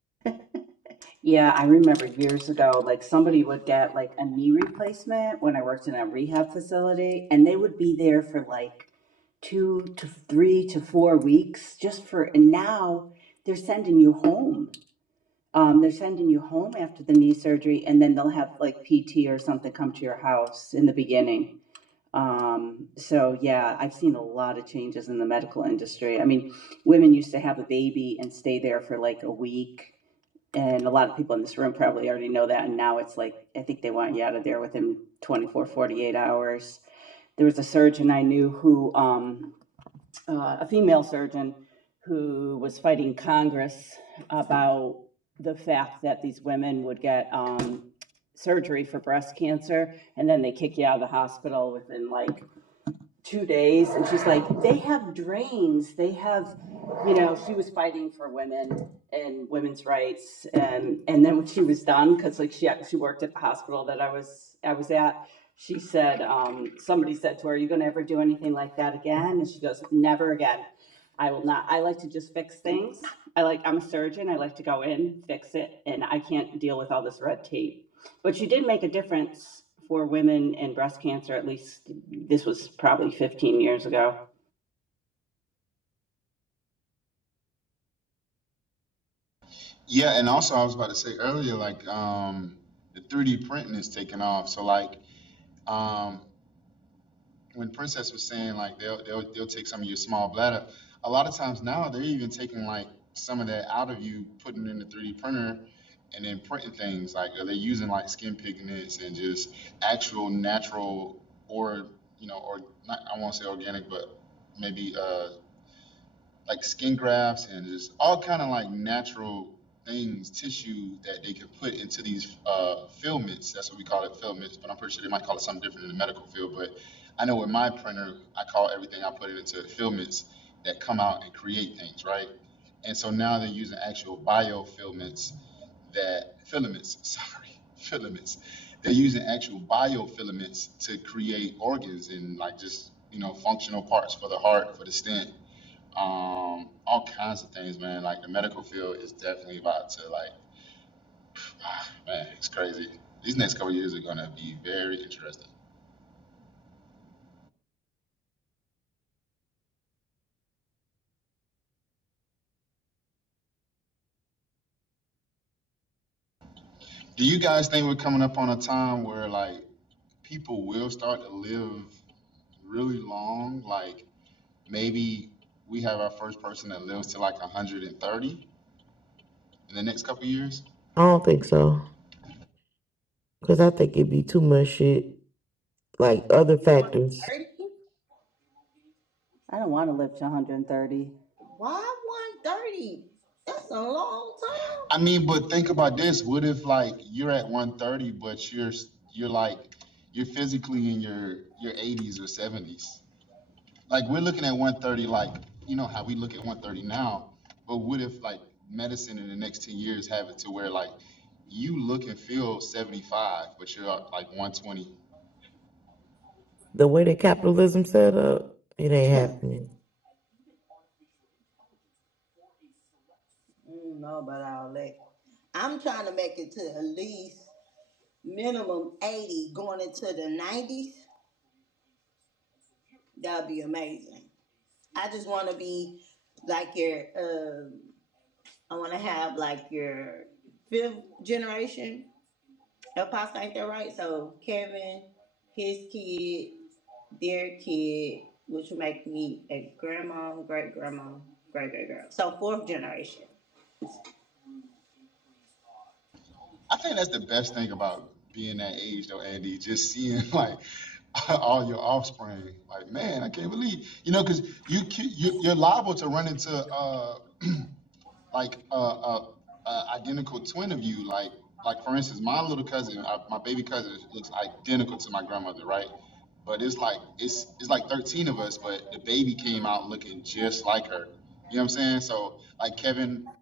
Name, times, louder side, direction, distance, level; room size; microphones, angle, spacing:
voice 1, 0.2-8.7 9.4-14.7 15.5-21.5 22.1-29.9 30.5-35.0 35.2-39.5 40.1-41.5 42.0-45.0 45.4-47.8 48.4-52.3 53.2-58.9 59.1-77.7 78.0-79.6 79.9-84.1 189.5-191.1, right 5 dB, 50° right, 1.0 m, -24 dB
voice 2, 89.4-92.5 92.9-95.4 95.7-96.2 97.5-102.9 103.2-105.6 105.9-111.1 111.5-111.9 112.2-114.1 114.6-115.4 115.8-115.9 116.5-119.5 119.9-132.3 132.8-150.8 151.3-155.5 166.4-166.5 166.8-169.6 170.2-171.9 172.6-173.9 174.7-175.3 175.7-178.4 179.7-180.6 182.2-182.4 194.5-198.9 199.1-199.6 200.1-203.0 203.9-207.2 207.7-208.4 208.7-211.2 211.5-214.9 256.7-258.1 258.3-267.7 268.3-269.2 269.6-271.3 271.6-275.9 276.4-281.1 281.5-283.2, right 3 dB, 30° right, 1.9 m, -30 dB
voice 3, 181.0-181.8 183.4-185.0 186.0-187.3 216.7-218.4 218.8-219.5, right 1 dB, 15° right, 0.8 m, -20 dB
voice 4, 187.2-187.7 188.1-188.2 191.4-193.0 193.5-194.9 203.3-203.4 205.7-205.8 215.1-215.2 216.2-216.3 219.0-219.3 220.7-220.8 223.7-225.1 225.5-227.6 228.2-231.2 233.2-234.3 234.9-236.1 236.4-237.8 238.4-240.3 240.7-242.1 242.8-245.1 245.6-253.3 253.6-254.1 254.5-254.7 255.7-255.8 256.3-256.6 262.9-263.1 268.3-268.4 269.5-269.6 270.7-270.8 271.6-271.7 272.3-272.5 274.4-274.5 277.4-277.5 278.4-278.5 278.9-279.0 280.4-280.5 281.4-281.6, right 4 dB, 75° right, 2.1 m, -34 dB
28.5 x 14.0 x 2.6 m
cardioid pair, 110°, 17 cm